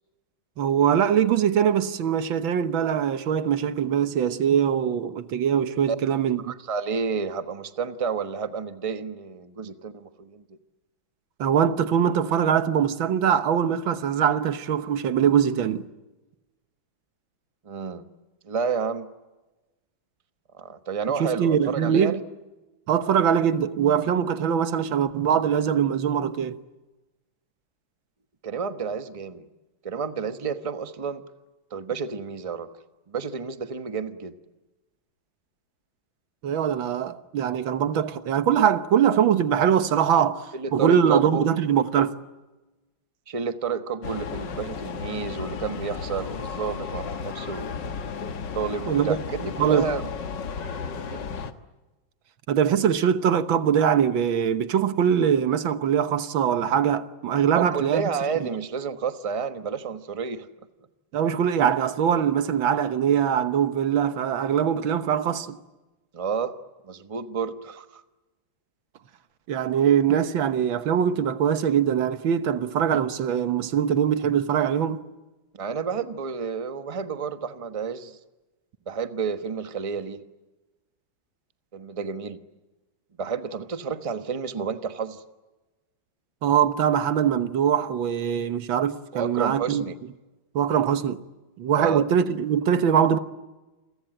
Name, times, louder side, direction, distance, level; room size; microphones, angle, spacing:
voice 1, 0.6-6.5 11.4-15.9 21.2-22.2 22.9-26.6 36.4-42.2 48.9-49.2 49.6-49.9 52.5-58.1 58.4-58.5 61.1-65.6 69.5-75.1 86.4-89.9 90.6-91.2 91.6-93.2, right 8 dB, 90° right, 1.9 m, -22 dB
voice 2, 5.9-6.2 6.4-10.4 17.6-18.1 18.4-19.1 20.5-22.2 28.4-29.5 29.8-31.2 31.7-32.7 33.1-34.3 40.5-41.4 43.3-48.0 48.5-50.1 51.0-51.3 57.5-60.5 66.1-66.6 66.8-68.0 75.5-78.2 78.9-80.2 81.7-82.4 83.2-85.2 89.1-90.0 91.7-92.1, right 5 dB, 20° right, 1.0 m, -30 dB
sound 1, 44.0-51.5, left 6 dB, 65° left, 2.0 m, -34 dB
28.5 x 23.0 x 9.0 m
omnidirectional pair, 2.1 m